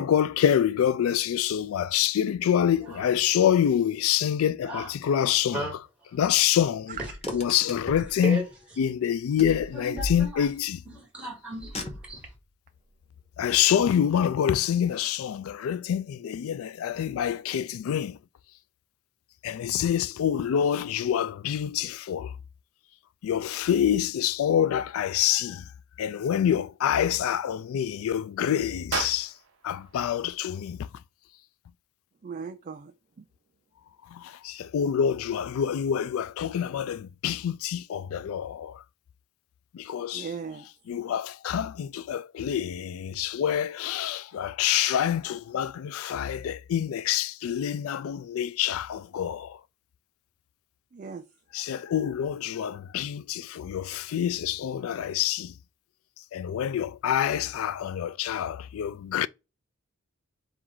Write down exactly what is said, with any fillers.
called Kerry. God bless you so much. Spiritually, I saw you singing a particular song. That song was written in the year nineteen eighty. I saw you, man of God, singing a song written in the year nineteen, I think by Kate Green. And it says, "Oh Lord, you are beautiful. Your face is all that I see. And when your eyes are on me, your grace abound to me." My God. Say, "Oh Lord, you are you are you are you are talking about the beauty of the Lord, because Yes. you have come into a place where you are trying to magnify the inexplainable nature of God." Yes. He said, "Oh Lord, you are beautiful. Your face is all that I see. And when your eyes are on your child, your grace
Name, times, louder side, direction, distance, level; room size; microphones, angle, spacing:
voice 1, 0.0-5.6 6.2-7.0 7.3-8.4 8.8-10.8 13.4-18.2 19.4-22.3 23.2-25.7 26.0-29.3 29.6-30.8 34.1-38.8 39.7-40.3 40.9-49.6 51.5-55.5 56.3-59.3, left 9 dB, 80° left, 0.3 m, -26 dB
voice 2, 2.8-3.2 4.6-5.0 5.5-6.2 7.0-7.3 8.2-8.8 9.7-10.5 10.8-12.3, equal, 5° right, 1.4 m, -36 dB
Car, 6.9-8.2 9.4-10.7 11.6-12.4, left 1 dB, 30° left, 0.7 m, -37 dB
sound 1, 28.9-31.0, right 6 dB, 70° right, 0.7 m, -37 dB
voice 3, 32.2-32.9 33.2-33.3 40.1-40.7 50.9-51.3, right 6 dB, 40° right, 0.4 m, -37 dB
4.4 x 2.5 x 3.8 m
head